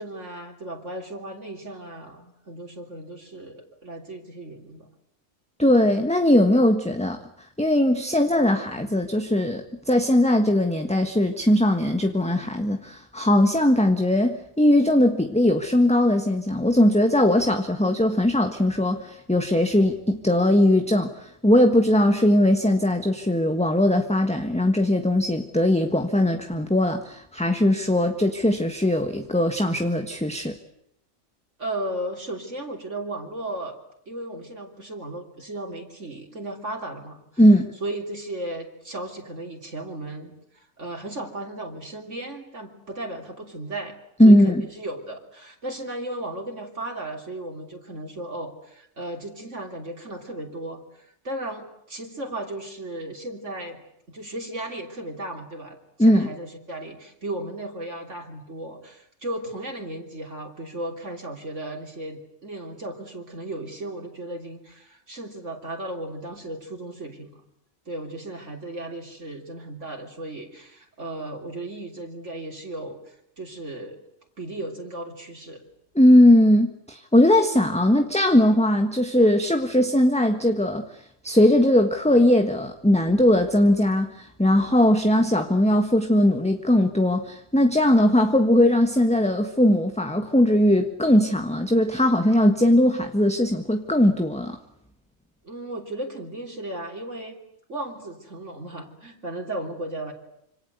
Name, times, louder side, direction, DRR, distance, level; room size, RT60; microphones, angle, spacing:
voice 1, 0.0-4.9 31.6-33.7 34.1-37.4 37.8-44.0 44.2-53.8 54.1-67.5 67.9-74.0 74.4-75.6 95.4-97.4 97.7-100.1, right 1 dB, 55° right, 2 dB, 3.6 m, -35 dB
voice 2, 5.6-7.2 7.6-30.6 37.4-37.7 44.2-44.6 56.0-56.3 75.9-80.8 81.2-94.6, left 1 dB, 5° left, 6 dB, 1.4 m, -19 dB
27.0 x 26.0 x 8.2 m, 0.75 s
omnidirectional pair, 1.5 m